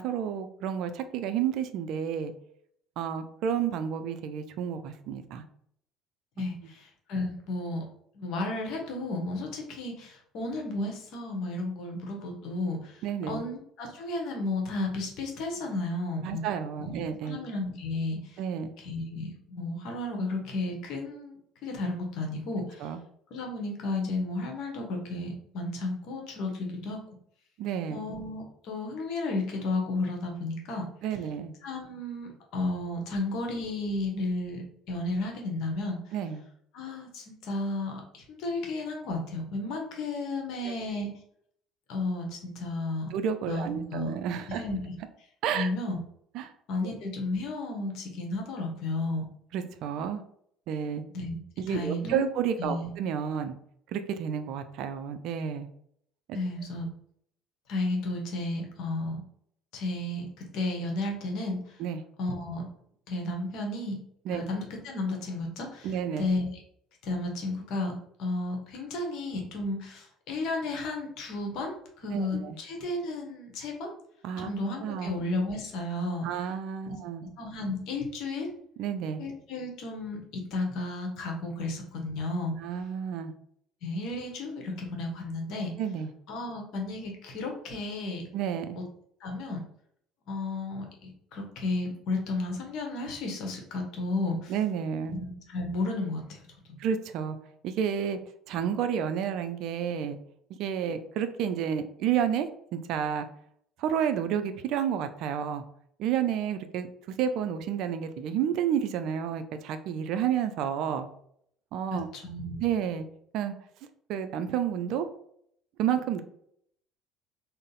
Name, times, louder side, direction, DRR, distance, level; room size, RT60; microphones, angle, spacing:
voice 1, 0.0-2.3 3.0-5.4 13.0-13.4 16.2-17.5 18.4-18.7 22.8-23.0 27.6-28.0 31.0-31.5 36.1-36.4 40.6-40.8 43.1-44.6 45.4-45.7 46.3-46.5 49.5-50.2 50.7-51.0 51.6-53.6 53.9-55.7 61.8-62.0 64.3-64.4 65.8-66.3 72.1-72.6 74.2-74.5 74.8-75.1 76.2-77.2 78.8-79.2 82.6-83.3 85.8-86.1 88.3-88.8 94.5-95.2 96.8-97.4 97.6-98.2 98.5-100.2 100.5-103.3 103.8-105.6 106.0-106.9 107.2-111.1 111.7-112.1 112.6-113.1 113.3-113.5 114.1-115.1 115.8-116.2, right 8 dB, 55° right, 9 dB, 0.3 m, -30 dB
voice 2, 6.4-7.8 8.1-16.4 16.8-18.4 18.8-22.9 23.3-27.0 27.9-30.9 31.6-36.1 36.7-41.1 41.9-43.1 43.5-44.1 44.5-44.9 45.5-46.0 46.7-49.2 51.1-51.4 51.7-52.3 52.6-52.9 56.3-56.9 57.7-59.2 59.7-61.8 62.2-62.6 63.1-64.0 64.3-65.9 66.2-66.5 67.0-73.9 74.4-76.3 76.9-77.0 77.4-78.5 79.2-82.5 83.8-85.7 86.3-88.3 89.2-89.6 90.3-94.5 95.1-96.4 96.7-96.8 111.9-112.6, left 2 dB, 55° left, 2 dB, 0.9 m, -33 dB
3.8 x 2.0 x 3.8 m, 0.68 s
figure-of-eight pair, 55°, 0 cm